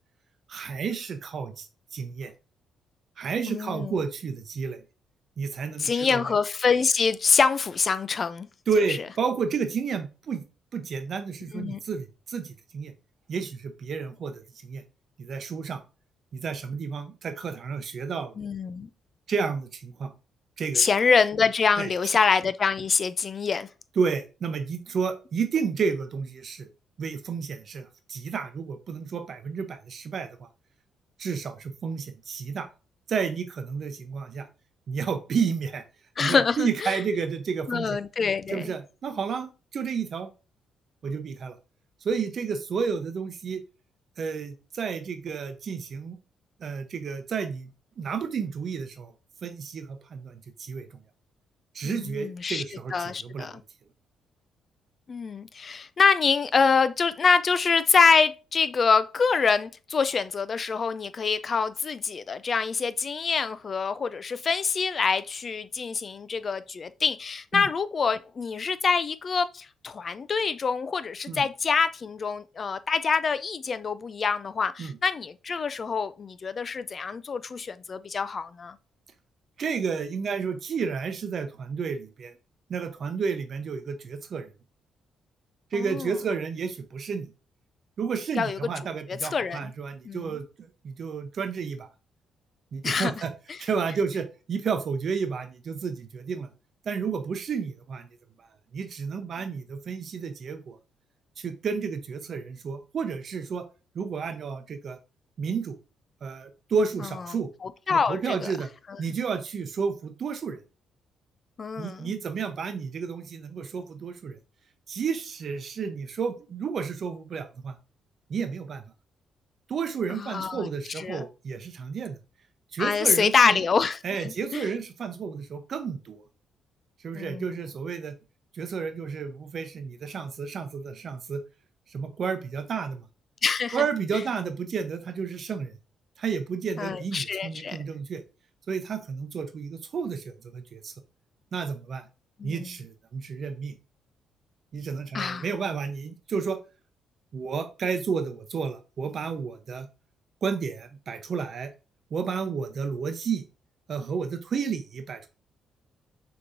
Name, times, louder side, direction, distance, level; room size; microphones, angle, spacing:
voice 1, 0.5-2.3 3.2-4.8 5.4-6.3 8.7-10.4 10.7-12.9 13.3-14.8 15.2-15.8 16.3-18.3 19.3-20.1 20.6-20.8 21.8-21.9 24.0-26.7 27.0-30.5 31.2-32.7 33.1-34.5 34.9-35.8 36.2-38.0 38.5-40.3 41.0-41.6 42.0-43.6 44.2-46.2 46.6-47.7 48.0-49.1 49.4-50.9 51.7-53.6 67.5-67.7 71.3-71.5 74.8-75.0 79.6-82.3 82.7-84.5 85.7-87.3 88.0-91.9 92.7-93.3 93.6-96.5 96.8-98.1 98.7-100.8 101.4-103.7 103.9-105.0 105.4-105.8 106.2-107.5 107.9-108.7 109.0-110.6 111.8-114.4 114.9-117.8 118.3-118.9 119.7-122.2 122.7-123.6 124.0-126.2 127.0-128.1 128.5-131.4 131.9-133.1 133.7-135.7 136.2-138.2 138.7-140.9 141.5-142.0 142.4-143.7 144.7-146.6 147.3-149.9 150.4-151.7 152.1-153.4 153.9-155.3, right 5 dB, 55° right, 0.8 m, -31 dB
voice 2, 3.5-4.0 5.8-8.5 8.9-9.0 11.5-11.8 18.4-18.9 20.7-23.7 36.2-37.0 37.7-38.7 51.8-52.6 52.9-53.6 55.1-78.7 85.7-86.1 88.4-88.6 89.1-89.7 90.1-90.4 92.8-93.1 107.6-108.5 111.6-112.1 120.1-120.7 121.0-121.3 122.8-124.7 127.1-127.6 133.4-133.8 134.1-134.2 136.8-137.8 142.4-142.7 145.1-145.4, left 5 dB, 40° left, 0.3 m, -25 dB
6.3 x 3.0 x 2.6 m
cardioid pair, 90°, 0 cm